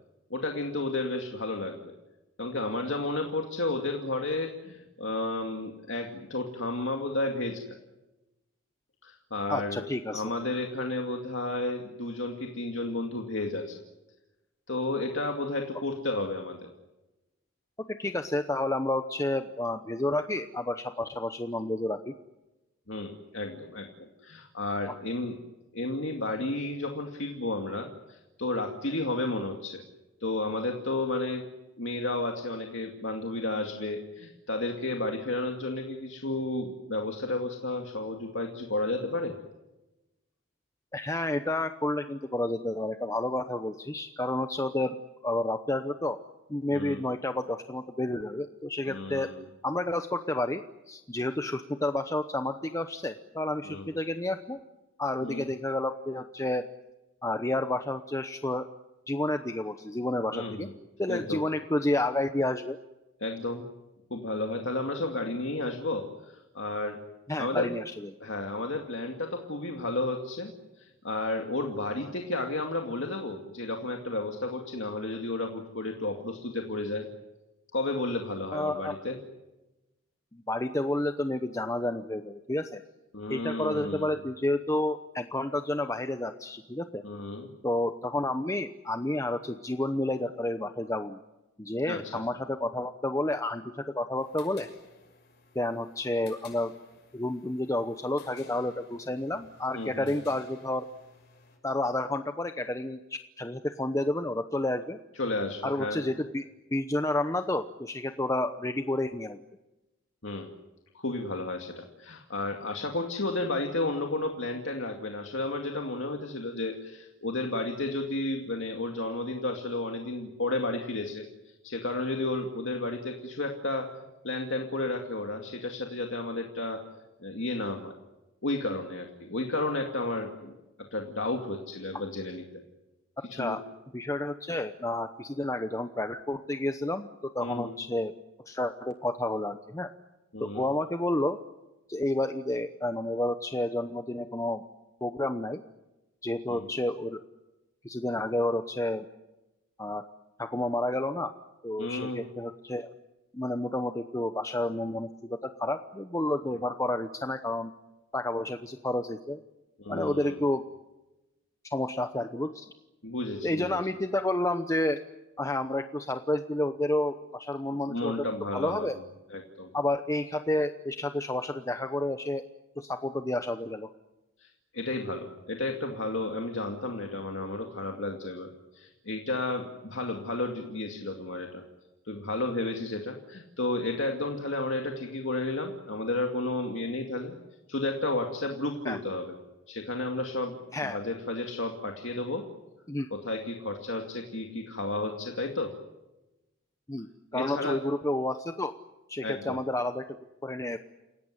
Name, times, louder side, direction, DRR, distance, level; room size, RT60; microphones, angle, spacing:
voice 1, 0.3-1.9 2.4-7.8 9.0-9.9 10.1-13.8 14.7-16.7 22.9-25.4 25.7-29.8 30.2-31.5 31.8-39.4 46.7-47.0 48.8-49.5 53.6-53.9 55.2-55.5 60.3-60.7 61.1-61.4 63.2-63.7 64.1-67.0 67.4-67.7 68.2-77.1 77.7-79.2 83.1-84.1 87.0-87.5 91.9-92.2 99.7-100.1 105.1-106.0 110.2-110.5 110.9-123.9 124.2-126.8 127.2-128.0 128.4-130.5 130.8-132.4 133.3-133.6 137.4-137.7 140.3-140.6 146.5-146.7 151.8-152.3 159.8-160.4 163.0-163.8 167.9-168.9 169.3-169.7 174.4-181.6 182.0-187.4 187.7-189.3 189.7-192.5 193.1-195.7 197.3-197.8 199.2-199.6, left 2 dB, 65° left, 3 dB, 2.3 m, -32 dB
voice 2, 9.5-10.2 17.8-22.1 40.9-45.0 45.2-46.2 46.5-49.3 49.6-54.6 55.0-56.7 57.2-58.7 59.1-60.7 61.0-62.8 67.3-68.1 78.5-79.0 80.3-82.8 83.3-87.0 87.6-91.2 91.6-94.7 95.5-96.7 97.1-100.9 101.6-105.0 105.6-106.4 106.7-109.4 133.3-133.6 133.9-137.1 137.3-138.1 138.5-139.9 140.4-141.4 141.9-144.6 145.0-145.6 146.2-147.2 147.8-149.1 149.8-150.0 150.4-151.3 151.6-152.9 153.3-157.7 158.1-159.4 159.9-160.6 161.6-162.7 163.4-165.0 165.4-168.2 168.5-169.0 169.7-172.4 172.8-173.9 188.8-189.0 190.7-191.0 192.9-193.1 196.9-197.1 197.3-198.7 199.1-200.8, left 1 dB, 15° left, 8 dB, 0.8 m, -30 dB
sound 1, 94.2-101.6, left 3 dB, 50° left, 6.0 m, -54 dB
29.0 x 17.5 x 9.8 m, 1.0 s
head